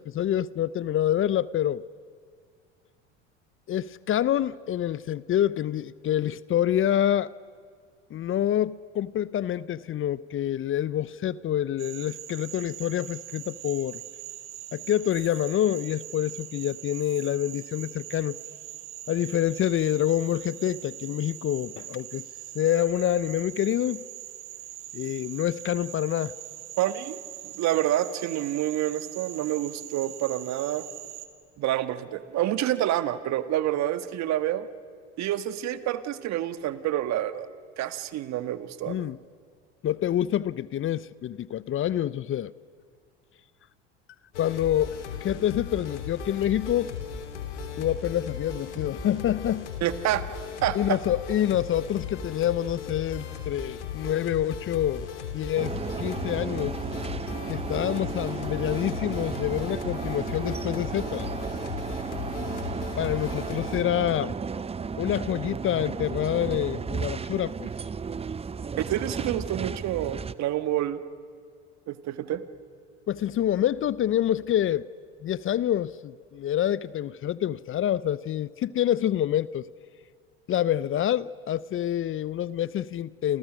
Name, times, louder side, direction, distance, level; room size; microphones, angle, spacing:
voice 1, 0.0-1.8 3.7-7.3 8.1-14.0 14.7-18.4 19.1-22.2 22.5-24.1 24.9-26.3 38.9-39.2 39.8-42.5 44.4-47.0 47.8-49.7 50.7-55.1 55.3-56.8 57.5-61.3 63.0-64.4 65.0-67.7 73.1-74.8 75.2-79.7 80.5-83.4, left 11 dB, 35° left, 0.7 m, -27 dB
Frog, 11.8-31.3, right 14 dB, 75° right, 2.3 m, -42 dB
voice 2, 26.8-27.2 27.5-30.8 31.6-34.7 35.2-37.5 37.8-39.0 49.8-50.3 50.6-51.0 68.8-71.0 71.9-72.4, right 13 dB, 50° right, 1.6 m, -28 dB
sound 1, 44.3-63.8, left 6 dB, 85° left, 3.3 m, -37 dB
sound 2, 55.5-70.3, right 5 dB, 15° right, 0.7 m, -34 dB
29.0 x 28.0 x 6.3 m
hypercardioid pair, 75°, 35 cm